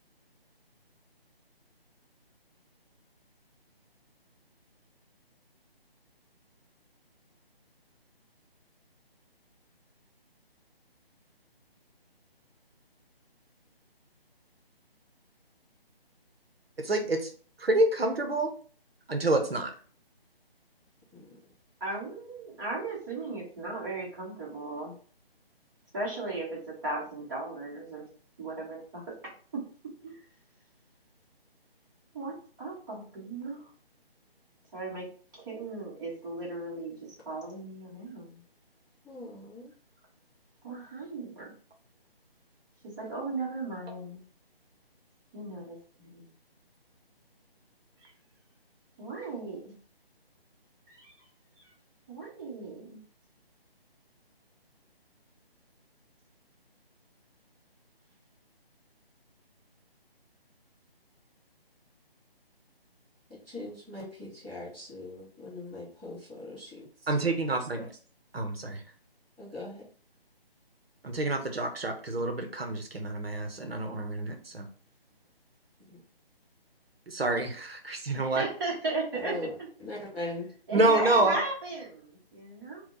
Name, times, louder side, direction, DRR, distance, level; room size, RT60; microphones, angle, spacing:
voice 1, 16.8-17.3 17.6-18.5 19.1-19.7 67.1-67.9 68.3-68.8 71.0-74.7 77.1-78.5 80.7-81.4, right 2 dB, 75° right, 5 dB, 0.9 m, -27 dB
voice 2, 21.8-24.9 25.9-28.0 28.4-29.0 29.5-29.6 30.0-30.2 32.1-33.6 34.7-35.1 35.3-38.4 40.6-41.5 42.8-44.2 45.3-46.3 48.0-48.1 49.0-49.7 50.9-51.1 51.6-51.7 52.1-53.0 78.1-79.4 80.7-82.8, right 2 dB, 20° right, -6 dB, 1.3 m, -36 dB
voice 3, 39.0-39.7 63.3-66.8 67.5-67.8 69.4-69.8 79.1-80.5, left 2 dB, ahead, -14 dB, 1.0 m, -41 dB
4.1 x 2.3 x 3.9 m, 0.43 s
figure-of-eight pair, 150°, 30 cm